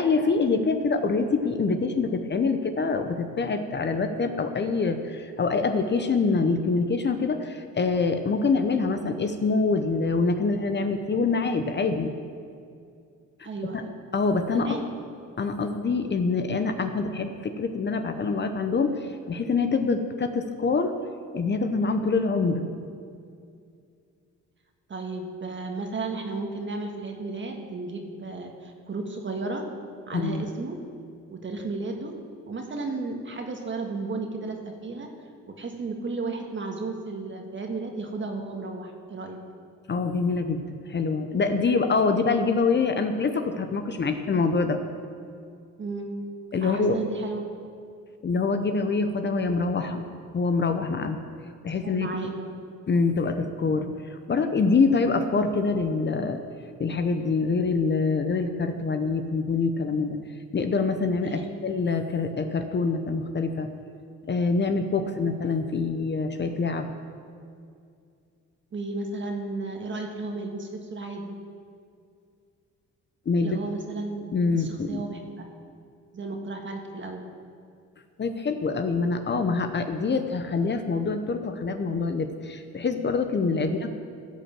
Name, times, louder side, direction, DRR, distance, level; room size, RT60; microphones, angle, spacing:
voice 1, 0.0-12.1 13.4-13.5 13.7-13.8 14.1-14.8 15.4-19.0 19.3-20.9 21.3-22.6 30.1-30.4 39.9-44.8 46.5-47.0 48.2-50.1 50.3-51.2 51.6-52.1 52.9-53.9 54.3-56.4 56.8-60.2 60.5-63.7 64.3-66.9 73.3-73.6 74.3-75.0 78.2-83.9, left 4 dB, 35° left, 7 dB, 0.9 m, -25 dB
voice 2, 13.4-14.0 14.5-14.9 24.9-29.6 30.1-30.8 31.3-32.1 32.5-35.1 35.6-39.4 45.8-46.1 46.6-47.4 51.8-52.5 54.9-55.1 61.2-61.6 65.0-65.1 68.7-71.4 73.4-74.2 74.5-75.5 76.1-77.3 83.5-83.7, right 3 dB, 40° right, 3 dB, 1.7 m, -34 dB
15.5 x 5.3 x 7.6 m, 2.3 s
cardioid pair, 90°, 30 cm